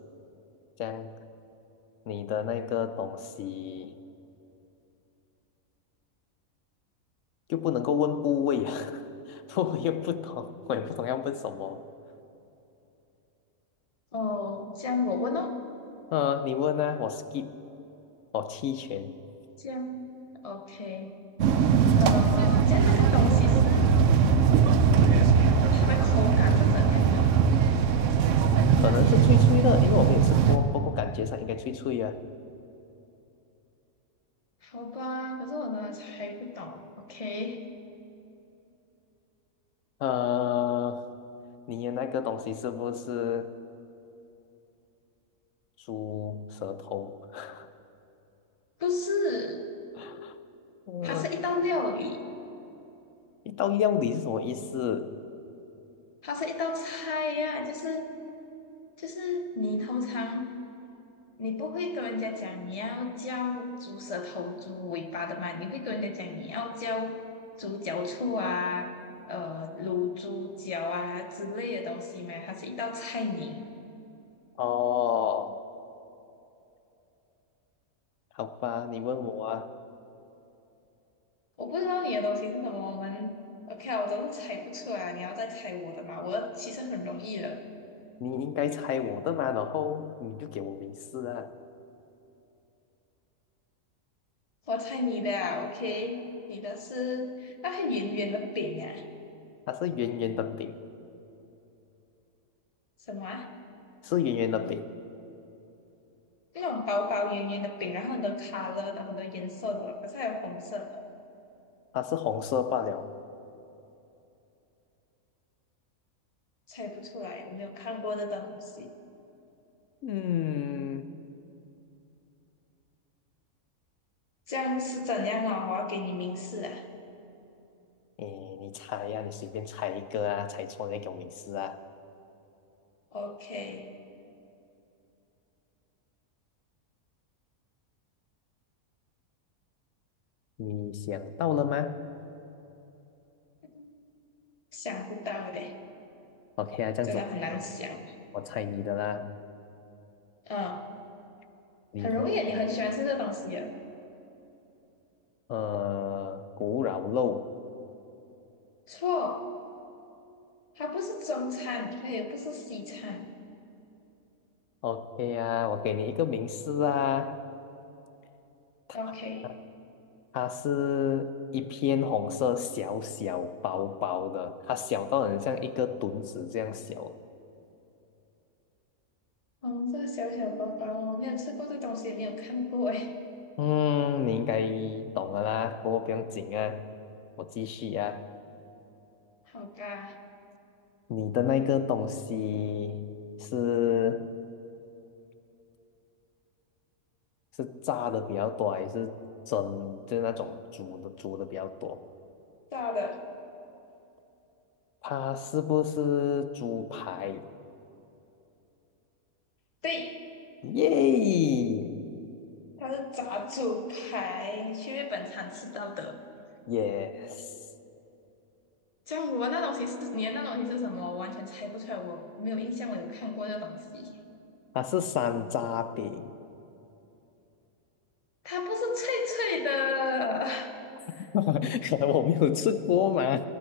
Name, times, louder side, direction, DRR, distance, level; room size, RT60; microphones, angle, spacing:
voice 1, 2.1-3.9 7.5-11.8 16.1-17.5 18.3-19.1 28.8-32.2 40.0-41.0 41.7-43.5 45.9-47.7 50.0-50.4 50.9-51.3 53.5-55.1 74.6-75.6 78.4-79.7 88.2-91.5 99.7-100.8 104.0-104.9 111.9-113.1 120.0-121.0 128.2-131.8 140.6-142.0 146.6-147.2 148.3-149.3 151.9-152.1 155.5-157.5 164.8-167.4 170.3-177.1 183.6-186.8 187.4-188.2 191.1-193.0 193.4-194.3 197.6-199.1 199.5-202.0 205.0-207.5 210.6-212.0 216.7-217.4 224.7-226.3 231.3-233.5, left 9 dB, 65° left, 12 dB, 0.9 m, -29 dB
voice 2, 14.1-15.5 19.6-20.1 20.4-21.1 22.0-24.0 25.7-27.3 34.6-37.7 48.8-49.7 51.0-52.2 56.2-58.0 59.0-60.4 61.4-67.2 67.6-68.9 69.3-73.7 79.1-79.2 81.6-87.6 94.7-96.2 96.5-99.1 103.1-103.5 106.5-111.0 116.7-118.9 124.5-126.9 133.1-133.9 143.7-143.9 144.7-145.7 147.0-148.1 150.5-150.9 152.0-153.7 158.9-159.5 160.8-163.3 168.9-169.6 179.6-183.1 189.5-190.2 202.7-203.2 209.8-210.2 212.8-216.2 219.1-224.1 228.4-230.7 231.2-231.3, left 3 dB, 30° left, 7 dB, 0.7 m, -33 dB
sound 1, 21.4-30.6, right 6 dB, 65° right, 1.0 m, -21 dB
20.5 x 11.5 x 4.7 m, 2.9 s
omnidirectional pair, 1.5 m